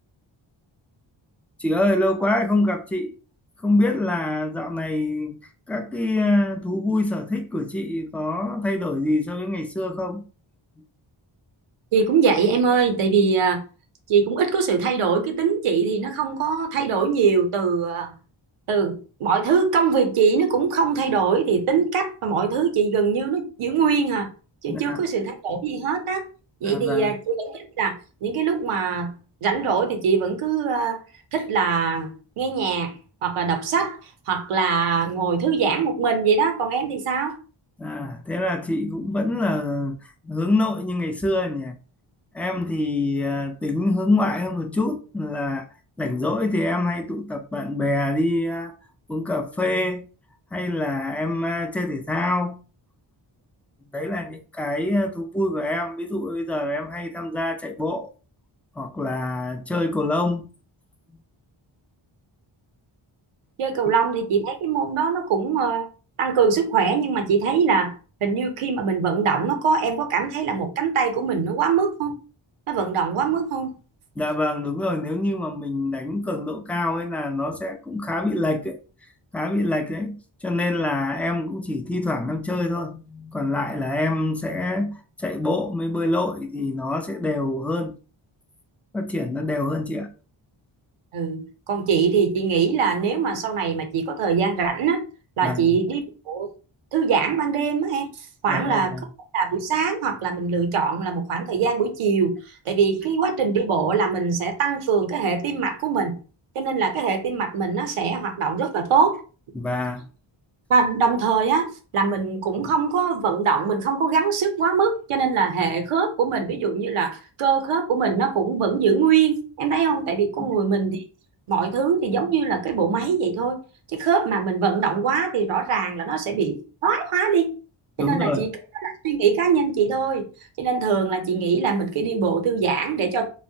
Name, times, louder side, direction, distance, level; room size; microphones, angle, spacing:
voice 1, 1.6-3.1 3.6-5.4 5.7-10.2 24.7-25.0 26.6-27.1 37.8-41.8 42.3-45.7 46.0-48.7 49.1-50.1 50.5-52.6 53.9-58.1 58.8-60.5 74.2-78.8 79.3-80.2 80.4-87.9 88.9-90.1 95.4-95.8 98.5-99.1 109.5-110.1 120.4-120.5 128.0-128.5, left 2 dB, 5° left, 0.3 m, -25 dB
voice 2, 11.9-13.6 14.1-18.1 18.7-24.3 24.6-26.3 26.6-27.9 28.2-29.1 29.4-31.0 31.3-33.0 33.2-34.0 34.3-37.3 63.6-65.9 66.2-68.0 68.2-72.1 72.7-73.7 91.1-95.0 95.4-96.0 96.3-96.5 96.9-98.1 98.4-98.9 99.3-102.4 102.7-106.2 106.6-109.2 110.7-121.0 121.5-123.6 123.9-126.6 126.8-127.5 128.0-128.5 128.8-130.3 130.6-133.3, right 5 dB, 90° right, 0.7 m, -22 dB
3.0 x 2.1 x 2.6 m
cardioid pair, 60°, 49 cm